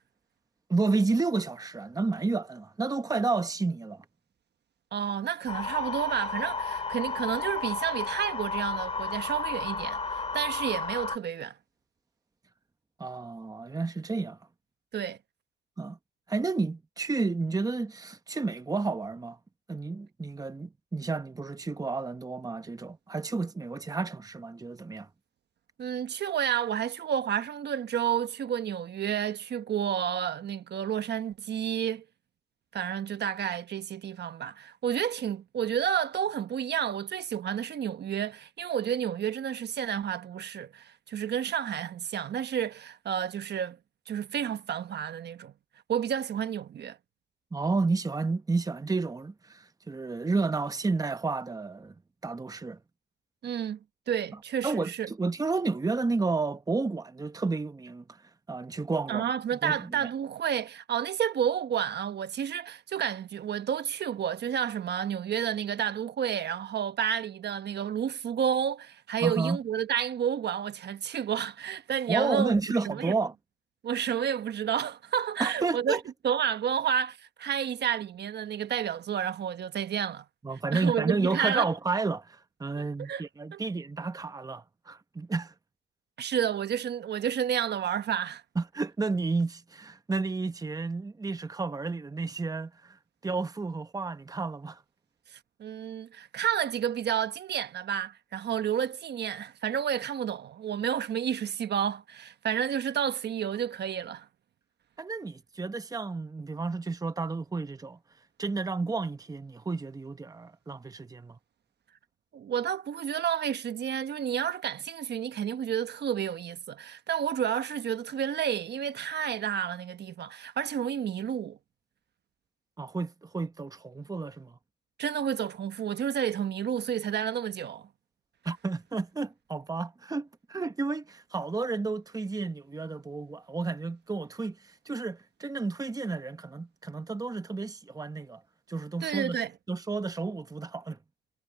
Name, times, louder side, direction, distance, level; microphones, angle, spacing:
voice 1, 0.7-4.0 13.0-14.4 15.8-16.0 16.3-19.4 19.7-25.1 47.5-51.9 52.2-52.8 54.6-58.0 58.5-59.3 59.6-59.9 69.2-69.6 72.1-73.3 75.4-76.0 80.4-85.5 88.6-93.0 93.2-94.8 105.0-108.0 108.4-111.4 122.8-124.5 128.4-134.6 134.9-138.4 138.7-139.4 139.7-141.0, right 3 dB, 20° right, 1.0 m, -31 dB
voice 2, 4.9-11.6 14.9-15.2 25.8-32.0 32.7-43.8 44.1-45.5 45.9-47.0 53.4-53.8 54.1-55.1 59.1-73.2 73.8-80.2 80.7-81.7 82.8-83.2 83.5-83.6 86.2-88.4 95.3-104.3 112.3-121.6 125.0-127.9 139.0-139.5, right 9 dB, 60° right, 1.2 m, -30 dB
sound 1, 5.5-11.2, left 4 dB, 30° left, 2.5 m, -33 dB
cardioid pair, 90°, 20 cm